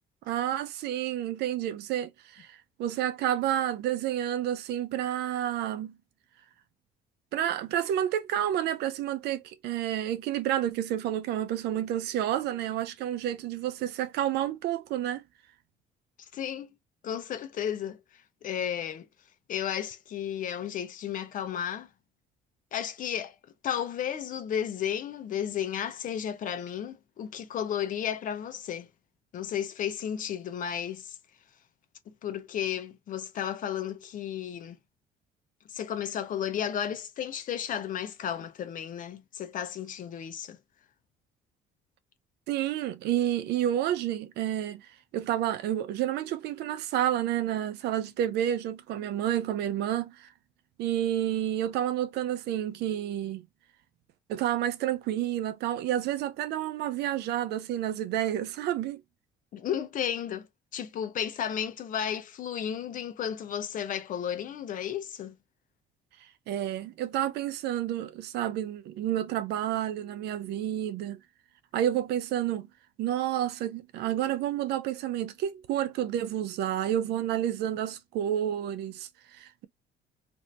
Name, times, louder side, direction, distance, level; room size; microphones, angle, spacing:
voice 1, 0.3-6.0 7.3-15.2 42.5-50.3 50.8-53.5 54.3-59.0 66.5-71.2 71.7-72.7 73.0-79.7, right 11 dB, 75° right, 0.5 m, -30 dB
voice 2, 16.3-16.7 17.0-18.0 18.4-19.1 19.5-21.9 22.7-23.3 23.6-28.9 29.3-31.2 32.2-34.8 35.7-40.6 59.5-60.5 60.7-65.3, left 9 dB, 50° left, 0.6 m, -33 dB
2.7 x 2.6 x 3.1 m
cardioid pair, 110°, 17 cm